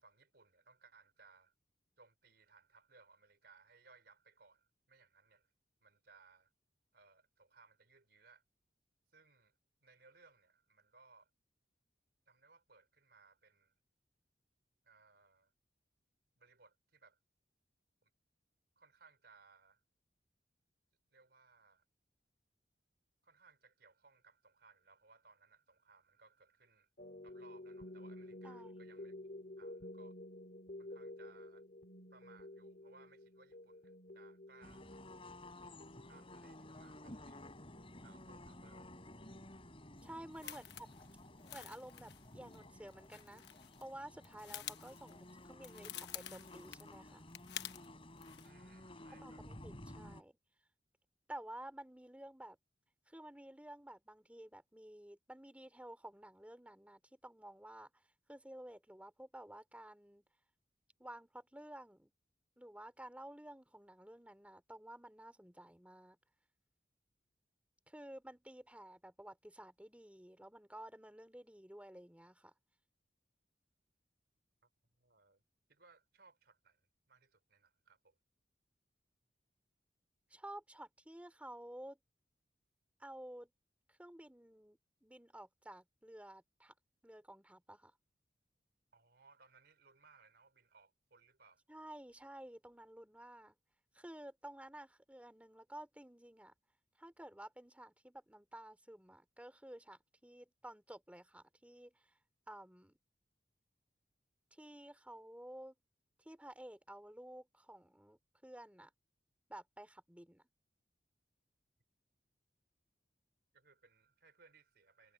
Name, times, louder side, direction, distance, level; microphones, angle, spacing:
voice 1, 0.0-1.5 2.0-5.5 5.8-6.5 6.9-8.4 9.1-9.5 9.8-11.3 12.3-13.7 14.8-15.5 16.4-17.2 18.0-18.1 18.8-19.8 21.1-21.8 23.2-26.9 27.2-29.1 29.6-30.2 30.8-31.6 32.1-34.9 35.6-35.8 36.0-37.6 38.0-38.9 40.4-40.6 48.4-49.4 75.0-75.4 75.7-76.8 77.1-78.2 88.9-91.6 113.5-115.1, right 4 dB, 65° right, 4.6 m, -65 dB
sound 1, 27.0-40.4, left 1 dB, 50° left, 2.3 m, -53 dB
voice 2, 28.4-28.8 40.0-40.7 41.5-43.5 43.8-47.2 49.2-50.4 51.3-52.6 53.1-57.9 58.3-60.2 61.0-62.1 62.6-66.2 67.9-72.5 80.3-82.0 83.0-83.5 83.9-86.7 87.0-87.9 91.7-93.6 93.9-96.5 97.0-102.1 102.5-103.0 104.5-105.7 106.2-108.9 109.5-110.4, right 1 dB, 10° right, 3.2 m, -53 dB
sound 2, 34.6-50.2, left 1 dB, 30° left, 4.9 m, -54 dB
sound 3, 40.1-43.9 44.2-47.9 48.2-48.5, left 12 dB, 70° left, 1.1 m, -50 dB
head